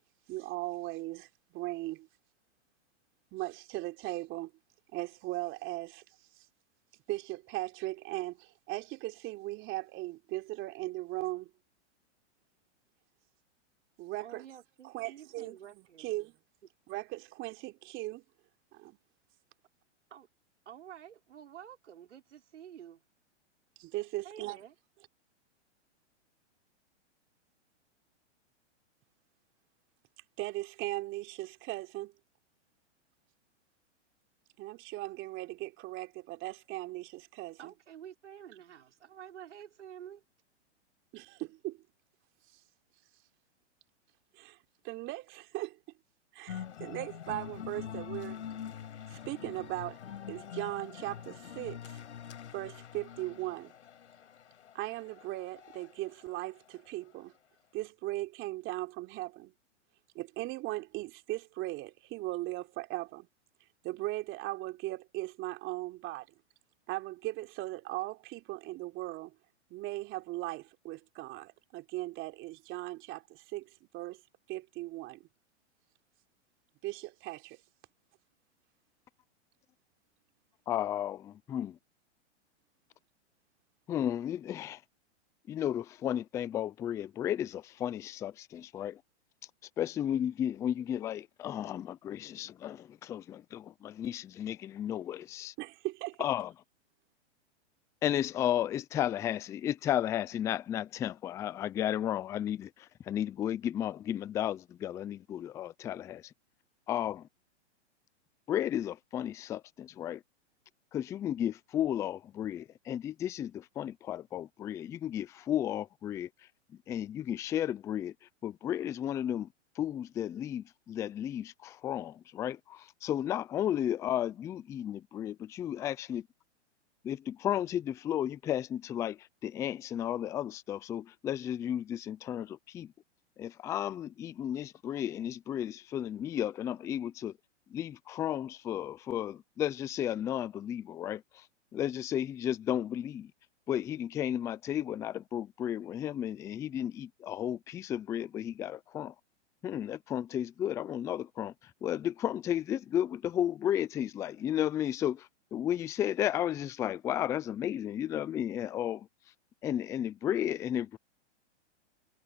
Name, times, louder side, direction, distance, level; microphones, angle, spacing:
voice 1, 0.3-2.1 3.3-4.5 4.9-6.0 6.4-6.5 7.1-11.5 14.0-14.4 14.8-16.4 16.9-18.2 18.7-19.0 23.8-24.6 30.4-32.1 34.6-37.7 41.1-41.8 44.3-44.6 44.8-45.8 46.3-48.4 49.1-50.0 50.3-52.0 52.5-53.7 54.7-57.3 57.7-59.5 60.2-63.3 63.8-66.3 66.9-69.4 69.7-74.2 74.5-75.2 76.8-77.6 95.6-96.2, right 18 dB, 35° right, 3.4 m, -38 dB
voice 2, 14.2-16.1 20.1-20.3 20.6-23.0 24.2-24.7 37.6-40.2, right 9 dB, 75° right, 4.8 m, -49 dB
sound 1, 46.5-55.9, left 9 dB, 75° left, 5.2 m, -44 dB
voice 3, 80.7-81.8 83.9-84.8 85.5-89.0 89.8-95.5 96.2-96.5 98.0-106.2 106.9-107.3 108.5-110.2 110.9-116.3 116.9-118.1 118.4-119.5 119.8-126.3 127.0-132.9 133.4-137.3 137.7-141.4 141.7-143.3 143.7-149.1 149.6-151.5 151.8-159.1 159.6-161.0, left 11 dB, 10° left, 0.3 m, -33 dB
hypercardioid pair, 125°, 35 cm